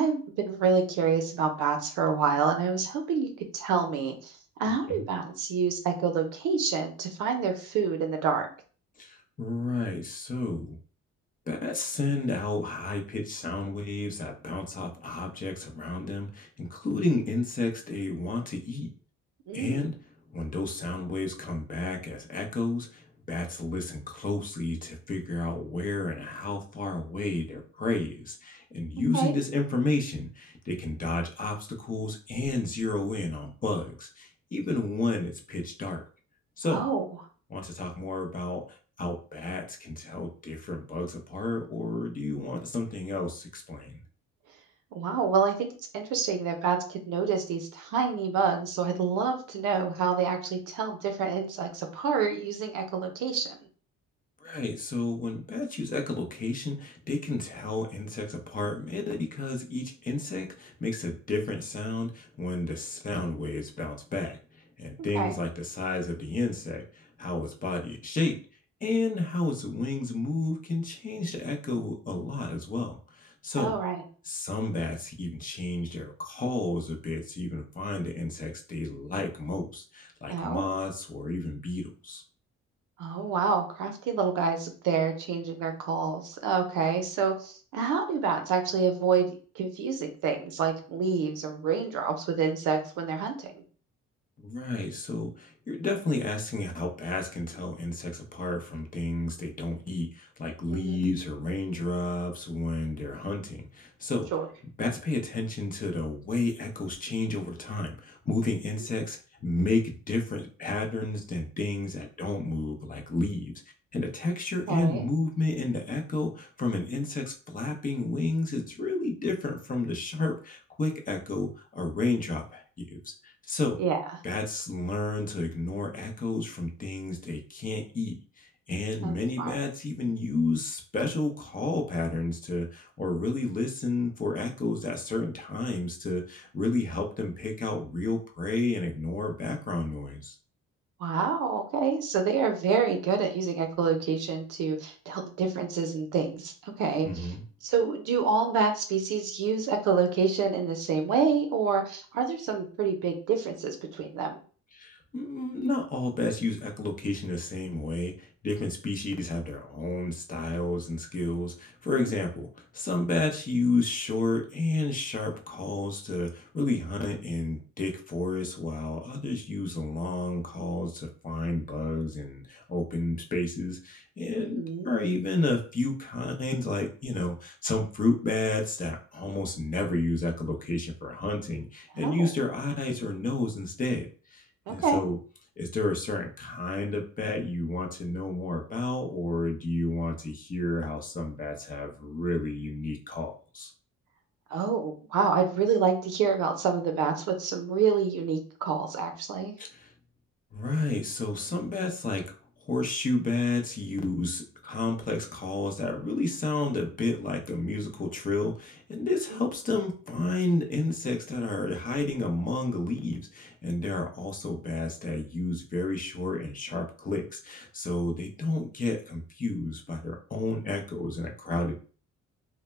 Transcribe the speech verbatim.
I've been really curious about bats for a while, and I was hoping you could tell me uh, how do Mhm. bats use echolocation to find their food in the dark? Right. So bats send out high-pitched sound waves that bounce off objects around them, including insects they want to eat. Mm, And when those sound waves come back as echoes, bats listen closely to figure out where and how far away their prey is. And using okay. this information, they can dodge obstacles and zero in on bugs, even when it's pitch dark. So, Oh, want to talk more about how bats can tell different bugs apart, or do you want something else explained? wow. Well, I think it's interesting that bats can notice these tiny bugs, so I'd love to know how they actually tell different insects apart using echolocation. Right, so when bats use echolocation, they can tell insects apart mainly because each insect makes a different sound when the sound waves bounce back. And things Okay. like the size of the insect, how its body is shaped, and how its wings move can change the echo a lot as well. Oh, So, right. some bats even change their calls a bit to even find the insects they like most, like Oh. moths or even beetles. Oh, wow. Crafty little guys there changing their calls. Okay, so how do bats actually avoid confusing things like leaves or raindrops with insects when they're hunting? Right. So you're definitely asking how bats can tell insects apart from things they don't eat, like Hmm. leaves or raindrops when they're hunting. So Sure. bats pay attention to the way echoes change over time. Moving insects make different patterns than things that don't move, like leaves. And the texture and Okay. movement in the echo from an insect's flapping wings is really different from the sharp, quick echo a raindrop gives. So, Yeah. bats learn to ignore echoes from things they can't eat. And That's many smart. bats even use special call patterns to, or really listen for echoes at certain times to really help them pick out real prey and ignore background noise. Wow. Okay. So they are very good at using echolocation to tell the differences in things. Okay. Mhm. So do all bat species use echolocation in the same way, or are there some pretty big differences between them? Mm, Not all bats use echolocation the same way. Different species have their own styles and skills. For example, some bats use short and sharp calls to really hunt in thick forests, while others use long calls to find bugs in open spaces. And there are even a few kinds, like, you know, some fruit bats that almost never use echolocation for hunting and use Oh, their eyes or nose instead. And okay. so, is there a certain kind of bat you want to know more about, or do you want to hear how some bats have really unique calls? Oh, wow. I'd really like to hear about some of the bats with some really unique calls, actually. Right. So some bats, like horseshoe bats, use complex calls that really sound a bit like a musical trill, and this helps them find insects that are hiding among leaves. And there are also bats that use very short and sharp clicks, so they don't get confused by their own echoes in a crowded.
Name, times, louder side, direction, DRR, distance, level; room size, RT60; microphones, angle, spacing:
voice 1, 0.0-4.3 4.6-8.5 19.5-19.8 29.1-29.3 36.7-37.0 44.9-53.6 65.0-65.4 73.6-74.0 80.3-80.7 83.0-93.5 100.7-101.0 104.3-104.4 114.7-115.1 123.8-124.0 129.0-129.5 141.0-147.3 147.6-154.4 161.9-162.1 174.4-174.9 182.0-182.3 184.7-185.0 194.5-199.5 209.3-209.5, right 6 dB, 90° right, 5 dB, 0.6 m, -28 dB
voice 2, 9.0-10.7 11.5-18.9 19.5-19.9 20.3-36.0 36.6-36.8 37.5-44.0 54.4-64.4 64.8-68.4 68.8-73.8 74.2-82.2 94.4-104.3 104.8-113.5 113.9-123.8 124.2-140.3 147.0-147.4 154.7-185.2 185.6-193.7 199.6-199.9 200.5-202.3 202.6-221.8, left 2 dB, 30° left, 3 dB, 0.6 m, -31 dB
2.1 x 2.1 x 3.1 m, 0.38 s
cardioid pair, 90°, 30 cm